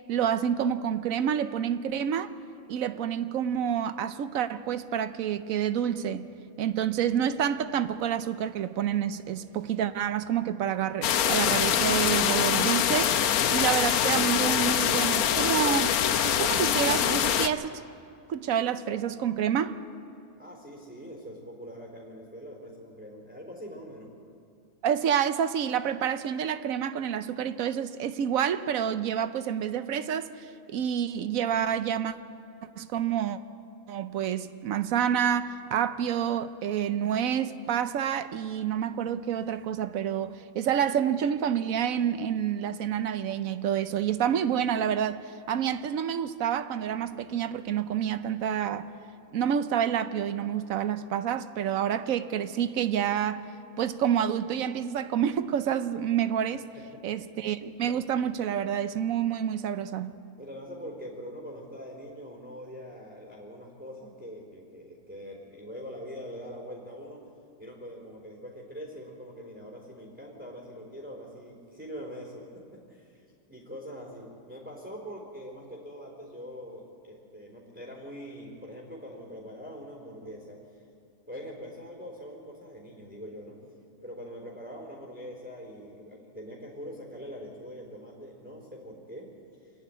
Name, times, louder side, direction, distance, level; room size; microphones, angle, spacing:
voice 1, 0.1-2.3 2.7-6.3 6.6-13.1 13.5-16.0 16.2-17.8 18.3-19.8 24.8-32.2 32.8-33.4 33.9-45.2 45.5-48.9 49.3-53.4 53.8-56.6 57.0-60.1, right 9 dB, 75° right, 1.1 m, -28 dB
sound 1, 11.0-17.5, left 9 dB, 90° left, 1.2 m, -24 dB
voice 2, 20.4-24.1 56.7-57.2 60.4-67.2 67.6-72.6 72.9-80.6 81.3-83.6 84.0-89.3, equal, 10° right, 4.0 m, -43 dB
26.0 x 11.0 x 9.3 m
omnidirectional pair, 1.5 m